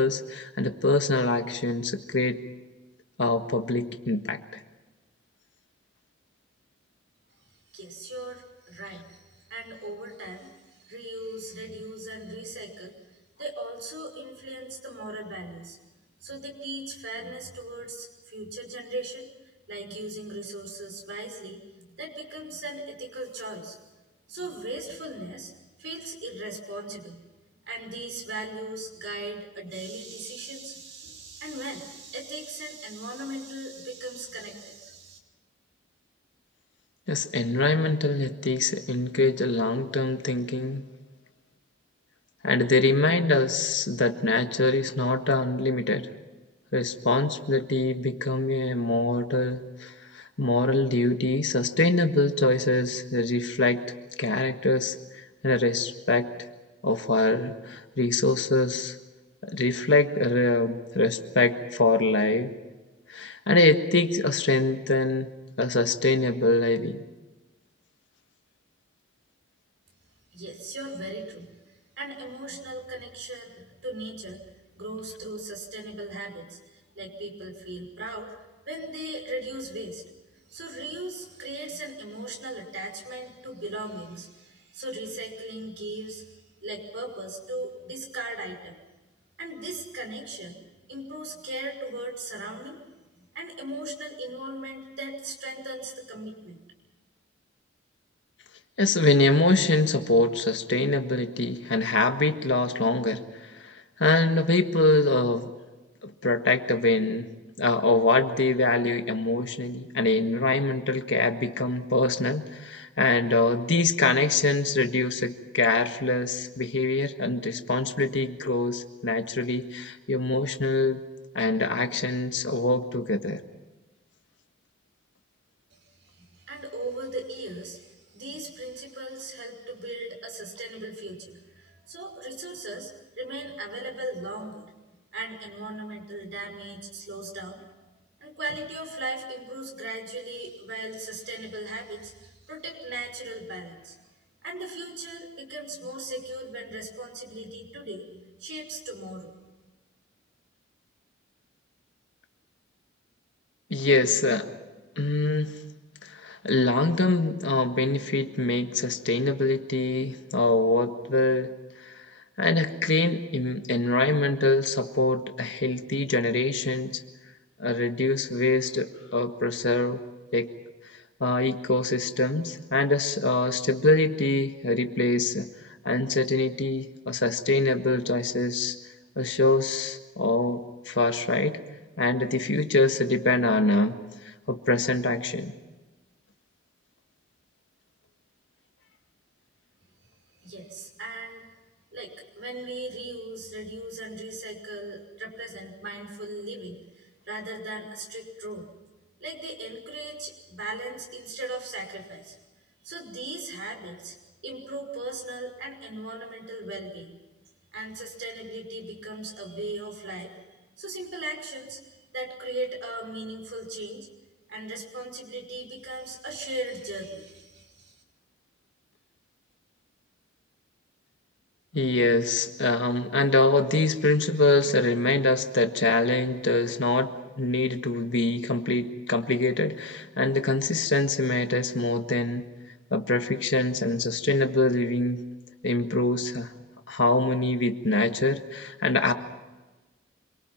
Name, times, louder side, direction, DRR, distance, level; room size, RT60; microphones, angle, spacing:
voice 1, 0.0-2.4 3.2-4.6 37.1-40.8 42.4-46.1 46.7-53.8 54.2-55.0 55.4-56.3 56.8-58.9 59.4-62.5 63.1-65.3 65.6-67.0 98.8-105.5 106.0-107.3 107.6-121.0 121.3-123.4 153.7-154.5 155.0-155.6 156.0-161.5 161.8-161.9 162.4-167.0 167.6-170.0 170.3-170.5 171.2-175.5 175.8-178.7 179.1-181.6 182.0-184.0 184.5-185.5 221.7-232.5 232.9-235.2 235.6-236.5 236.9-239.1, left 2 dB, 70° left, 7 dB, 1.6 m, -24 dB
voice 2, 7.7-15.8 16.2-19.3 19.7-23.8 24.3-25.5 25.8-27.2 27.7-35.2 70.3-71.5 72.0-74.4 74.7-78.3 78.7-80.0 80.5-88.8 89.4-92.8 93.1-96.6 125.7-132.9 133.2-134.7 135.1-137.9 138.2-144.0 144.4-149.3 190.4-191.5 191.9-198.7 199.2-202.4 202.8-204.2 204.4-207.2 207.7-211.8 212.1-214.1 214.5-218.0, right 1 dB, 75° right, 3 dB, 5.6 m, -38 dB
26.5 x 24.5 x 5.9 m, 1.2 s
head